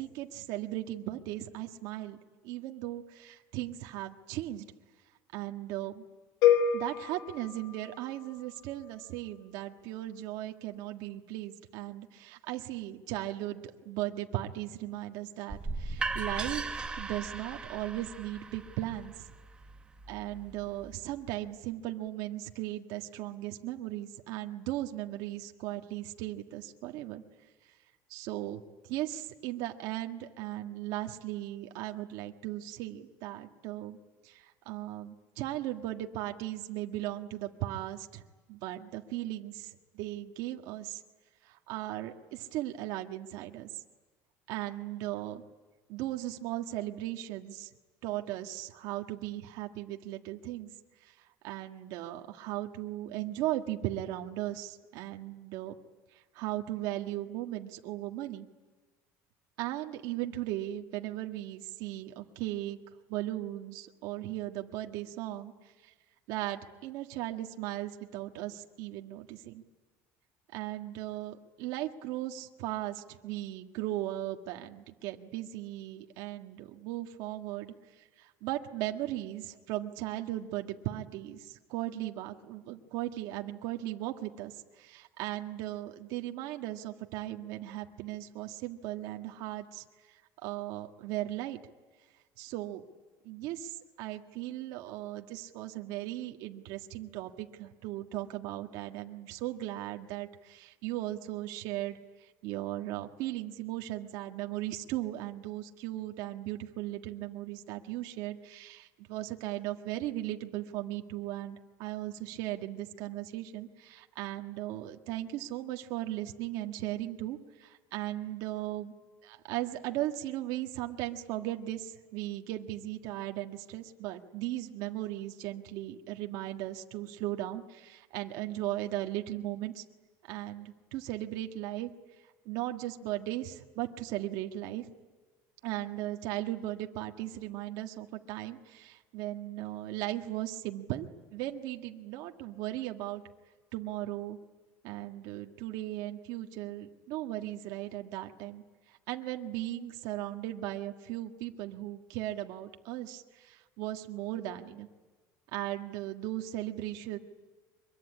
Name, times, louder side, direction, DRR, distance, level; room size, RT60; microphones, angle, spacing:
voice 1, 0.0-4.6 5.3-6.0 6.7-19.3 20.1-27.2 27.6-27.7 28.1-34.0 34.2-38.2 38.5-41.0 41.4-43.7 44.5-45.4 45.9-47.7 48.0-50.7 51.0-55.8 56.1-58.4 59.6-62.8 63.1-65.5 65.8-65.9 66.3-69.6 70.5-77.7 78.0-89.8 90.4-91.6 92.4-92.8 93.2-118.9 119.2-129.8 130.3-131.9 132.4-134.9 135.6-143.2 143.7-144.4 144.8-148.6 148.9-154.9 155.5-157.2, right 14 dB, 70° right, 4 dB, 1.7 m, -37 dB
sound 1, 6.4-8.5, left 9 dB, 70° left, 4.1 m, -28 dB
sound 2, 15.5-21.3, right 3 dB, 15° right, 1.4 m, -38 dB
23.5 x 23.0 x 9.9 m, 1.3 s
cardioid pair, 155°, 7 cm